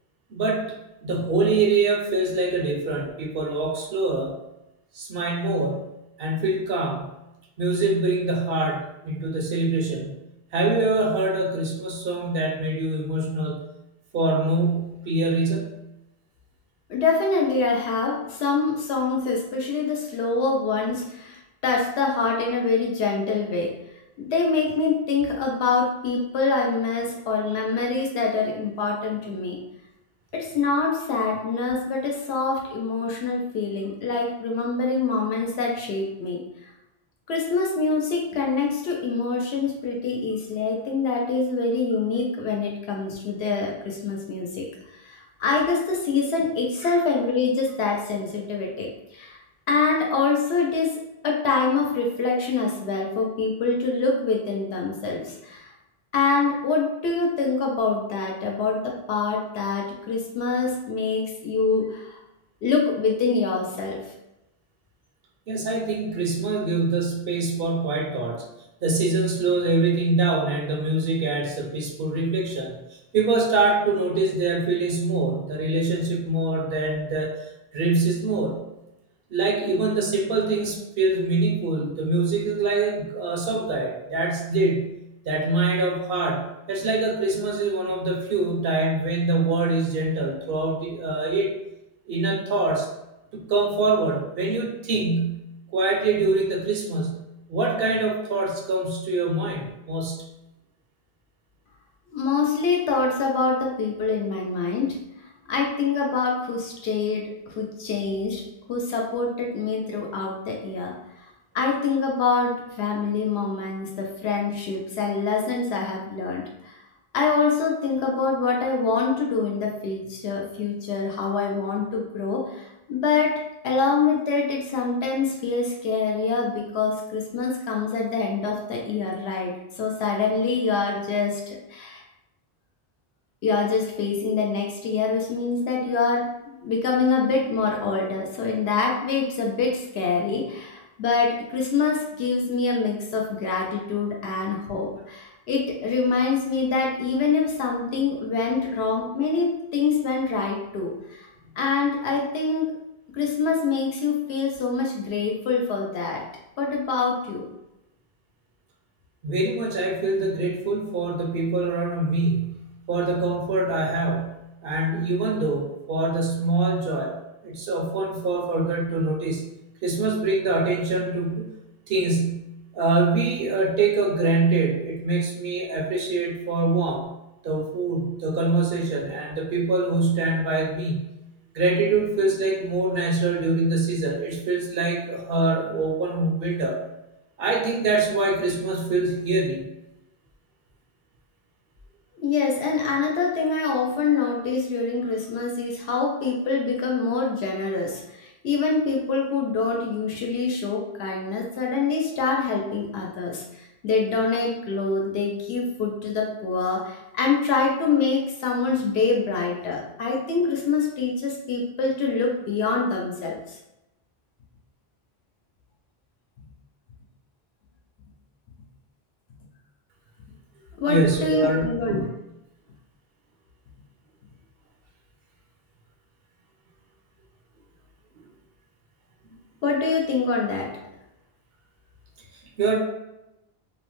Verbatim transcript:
But the whole area feels like a different. People walk slower, smile more, and feel calm. Music brings the heart into the celebration. Have you ever heard a Christmas song that made you emotional for no clear reason? Definitely, I have. Some songs, especially the slower ones, touch the heart in a very gentle way. They make me think about people I miss or memories that are important to me. It's not sadness, but a soft emotional feeling, like remembering moments that shaped me. Christmas music connects to emotions pretty easily. I think that is very unique when it comes to the Christmas music. I guess the season itself encourages that sensitivity. And also, it is a time of reflection as well for people to look within themselves. And what do you think about that? About the part that Christmas makes you look within yourself? Yes, I think Christmas gives the space for quiet thoughts. The season slows everything down and the music adds a peaceful reflection. People start to notice their feelings more, the relationship more than the dreams is more. Like even the simple things feel meaningful. The music is like a soft guide that's lit, that mind of heart. It's like a Christmas is one of the few times when the word is gentle throughout the, uh, it inner thoughts to come forward. When you think quietly during the Christmas, what kind of thoughts comes to your mind most? Mostly thoughts about the people in my mind. I think about who stayed, who changed, who supported me throughout the year. I think about family moments, the friendships, and lessons I have learned. I also think about what I want to do in the future, future, how I want to grow. But along with that, it sometimes feels scarier because Christmas comes at the end of the year, right? So suddenly you are just you are just facing the next year, which means that you are becoming a bit more older. So in that way, it's a bit scary. But Christmas gives me a mix of gratitude and hope. It reminds me that even if something went wrong, many things went right too. And I think Christmas makes you feel so much grateful for that. What about you? Very much I feel the grateful for the people around me, for the comfort I have, and even though for the small joy, it's often for forgot to notice. Christmas brings the attention to things uh, we uh, take for granted. It makes me appreciate for warmth, the food, the conversation, and the people who stand by me. Gratitude feels like more natural during the season. It feels like her open window. I think that's why Christmas feels yearly. Yes, and another thing I often notice during Christmas is how people become more generous. Even people who don't usually show kindness suddenly start helping others. They donate clothes, they give food to the poor, and try to make someone's day brighter. I think Christmas teaches people to look beyond themselves. What Yes, do you you are think on? true. What do you think on that? You are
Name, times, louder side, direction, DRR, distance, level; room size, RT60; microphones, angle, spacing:
voice 1, 0.3-0.8 1.0-4.3 4.9-5.9 6.2-7.1 7.6-10.2 10.5-13.6 14.1-15.8 65.5-68.5 68.8-72.8 73.1-77.3 77.7-78.6 79.3-85.0 85.3-91.5 92.1-92.9 93.3-95.4 95.7-97.2 97.5-100.2 144.7-144.8 159.2-167.2 167.4-169.5 169.8-171.5 171.9-172.5 172.7-177.1 177.4-181.1 181.5-186.8 187.4-189.6 220.9-222.1 232.6-232.8, right 3 dB, 75° right, 0 dB, 0.8 m, -24 dB
voice 2, 16.9-23.7 24.2-29.6 30.3-36.4 37.3-44.7 45.0-49.4 49.7-51.0 51.2-55.7 56.1-62.2 62.6-64.0 102.1-105.0 105.5-108.4 108.7-111.3 111.5-116.8 117.1-132.0 133.4-151.3 151.6-152.7 153.1-156.2 156.6-157.4 192.2-213.6 220.8-222.0 229.6-230.7, left 4 dB, 90° left, 0 dB, 0.8 m, -25 dB
2.8 x 2.0 x 3.0 m, 0.91 s
omnidirectional pair, 1.0 m